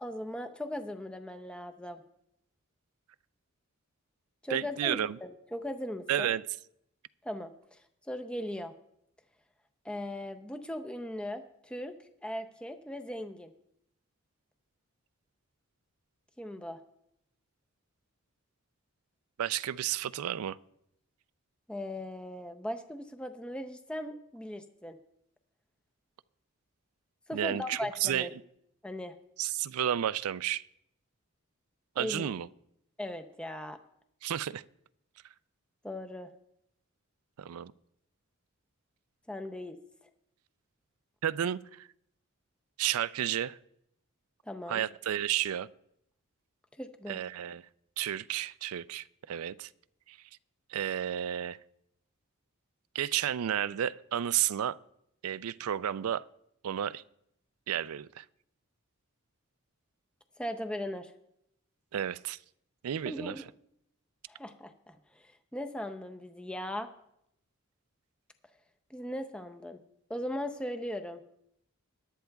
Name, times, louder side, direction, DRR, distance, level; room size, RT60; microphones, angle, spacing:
voice 1, 0.0-2.0 4.4-6.3 7.2-7.5 8.1-8.7 9.8-12.0 12.2-13.5 16.4-16.8 21.7-25.0 27.3-28.3 28.8-29.1 32.0-32.3 33.0-33.8 35.8-36.3 39.3-39.8 44.5-44.8 46.8-47.2 60.4-61.1 63.0-63.5 64.3-66.9 68.9-69.8 70.1-71.2, left 1 dB, 5° left, 6 dB, 0.5 m, -38 dB
voice 2, 4.5-5.2 6.1-6.4 19.4-20.6 27.3-28.3 29.4-30.6 32.0-32.5 34.2-34.6 37.4-37.7 41.2-41.9 42.8-43.6 44.7-45.7 47.1-47.6 48.0-49.7 50.1-50.2 50.7-51.6 52.9-54.8 55.2-56.2 56.6-57.0 57.7-58.2 61.9-62.4 62.8-63.4, right 10 dB, 90° right, 17 dB, 0.4 m, -32 dB
21.5 x 11.5 x 2.3 m, 0.76 s
head